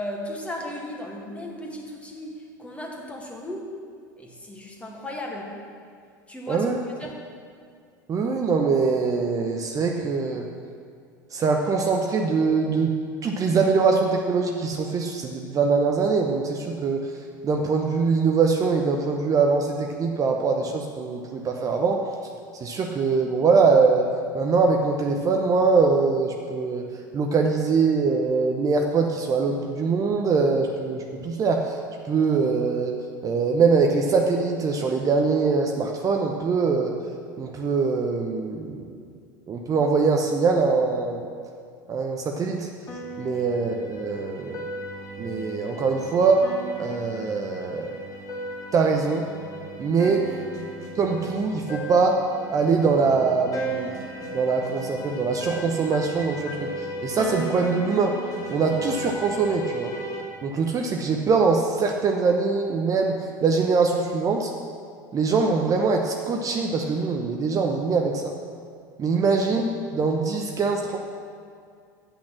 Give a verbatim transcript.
Euh, tout ça réuni dans le même petit outil qu'on a tout le temps sur nous, et c'est juste incroyable. Tu vois ce que je veux dire? Oui, oui, non, mais c'est vrai que ça a concentré de, de toutes les améliorations technologiques qui sont faites sur ces vingt dernières années. Donc c'est sûr que d'un point de vue innovation et d'un point de vue avancée technique par rapport à des choses qu'on ne pouvait pas faire avant, c'est sûr que, bon voilà, euh, maintenant avec mon téléphone, moi, euh, je peux localiser euh, mes AirPods qui sont à l'autre bout du monde, euh, je peux, je peux tout faire. Je peux, euh, euh, même avec les satellites sur les derniers euh, smartphones, on peut, euh, on peut, euh, on peut envoyer un signal à, un à un satellite. Mais, euh, mais encore une fois, euh, t'as raison. Mais comme tout, il faut pas aller dans la, dans la, comment ça s'appelle, dans la surconsommation dans ce truc. Et ça, c'est le problème de l'humain. On a tout surconsommé, tu vois. Donc le truc, c'est que j'ai peur dans certaines années, ou même la génération suivante, les gens vont vraiment être scotchés, parce que nous, on est déjà, on est né avec ça. Mais imagine, dans dix, quinze, trente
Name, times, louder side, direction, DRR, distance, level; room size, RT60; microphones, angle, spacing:
voice 1, 0.0-3.7 4.2-5.6 6.3-6.7 7.0-7.2 43.3-43.4, left 1 dB, 10° left, -1 dB, 1.9 m, -36 dB
voice 2, 6.5-6.8 8.1-10.5 11.3-17.1 17.4-22.0 22.6-24.1 24.3-26.9 27.1-31.7 32.1-32.9 33.2-36.9 37.4-39.0 39.5-41.2 41.9-42.7 43.2-44.6 45.2-46.4 46.8-48.0 48.7-49.2 49.8-50.3 51.0-52.2 52.5-53.9 54.3-58.2 58.5-59.9 60.4-64.5 65.1-68.3 69.0-71.0, right 4 dB, 35° right, 2 dB, 0.8 m, -23 dB
sound 1, 42.9-60.2, right 1 dB, 35° left, 2.3 m, -35 dB
8.3 x 6.1 x 7.4 m, 2.3 s
hypercardioid pair, 80°, 11 cm